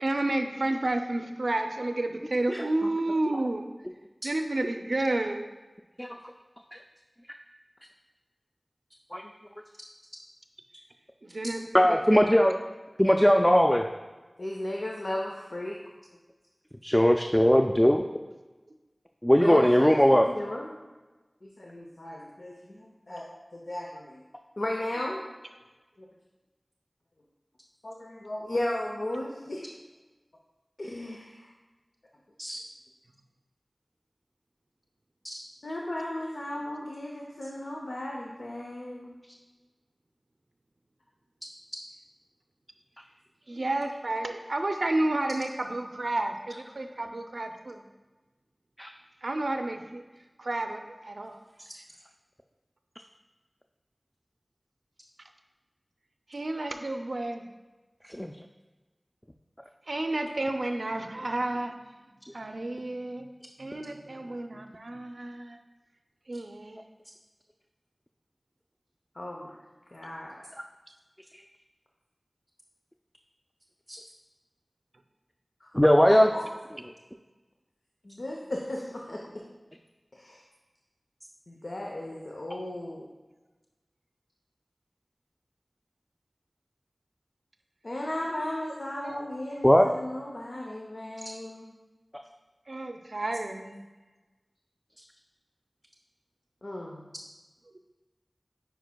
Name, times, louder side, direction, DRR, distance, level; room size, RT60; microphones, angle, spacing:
voice 1, 0.0-3.7 4.2-5.5 11.2-12.5 43.5-47.9 49.2-50.0 50.4-51.4 51.7-51.9 56.3-57.5 59.9-61.8 62.3-63.3 63.6-65.6 66.3-66.8 70.9-71.0 88.9-89.3 92.7-93.8, right 2 dB, 85° right, 5 dB, 0.4 m, -31 dB
voice 2, 11.7-12.6 13.0-13.9 16.8-18.0 19.2-20.3 32.4-32.6 35.2-35.4 48.8-48.9 58.0-58.3 73.9-74.0 75.7-76.3 89.6-89.9, equal, 10° left, 3 dB, 0.3 m, -20 dB
voice 3, 14.4-15.8 19.4-20.7 21.4-23.3 23.5-24.2 24.6-25.2 26.0-26.1 27.8-29.7 30.8-31.5 35.6-39.1 69.1-69.6 69.9-70.4 75.6-75.8 76.1-76.4 78.0-79.2 80.1-80.4 81.5-83.0 87.8-91.7 96.6-97.1, left 1 dB, 85° left, -2 dB, 0.6 m, -35 dB
9.1 x 4.6 x 2.2 m, 1.2 s
wide cardioid pair, 45°, 0 cm